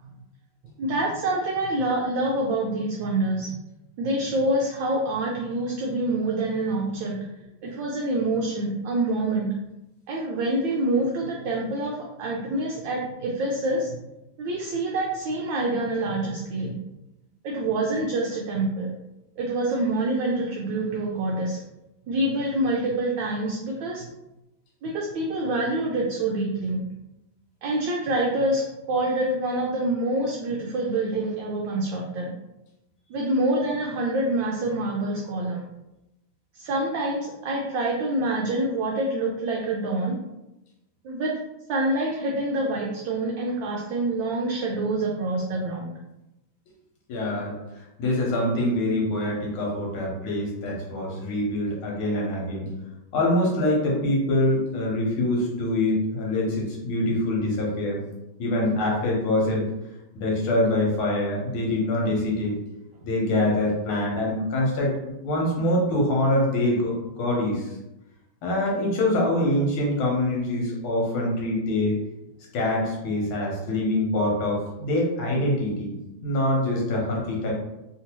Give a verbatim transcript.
That's something I lo- love about these wonders. They show us how art used to be more than an object, it was an emotion, a moment. And when we move to the temple of Artemis at Ephesus, we see that same idea on a larger scale. It wasn't just a temple, it was a monumental tribute to a goddess, rebuilt multiple times because, because people valued it so deeply. Ancient writers called it one of the most beautiful buildings ever constructed, with more than a hundred massive marble columns. Sometimes I try to imagine what it looked like at dawn, with sunlight hitting the white stone and casting long shadows across the ground. Yeah, there's a something very poetic about a place that was rebuilt again and again. Almost like the people uh, refuse to it, uh, lets its beautiful disappear. Even after it wasn't destroyed by fire, they did not hesitate. They gathered, planned, and construct once more to honor their go- goddess. And it shows how ancient communities often treat their scared space as living part of their identity, not just a architect.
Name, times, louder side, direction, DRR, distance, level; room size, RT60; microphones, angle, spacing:
voice 1, 0.8-3.6 4.0-7.2 7.6-9.5 10.1-14.0 14.4-16.8 17.4-18.9 19.4-21.6 22.1-24.1 24.8-26.8 27.6-28.6 28.9-32.3 33.1-35.7 36.5-40.2 41.0-41.3 41.7-45.9, right 2 dB, 75° right, -2 dB, 1.1 m, -26 dB
voice 2, 47.1-52.7 53.1-58.0 58.4-59.7 60.1-62.5 63.0-65.0 65.2-67.7 68.4-72.0 72.5-77.5, left 1 dB, 75° left, -2 dB, 1.7 m, -24 dB
3.6 x 2.5 x 2.9 m, 0.95 s
omnidirectional pair, 2.4 m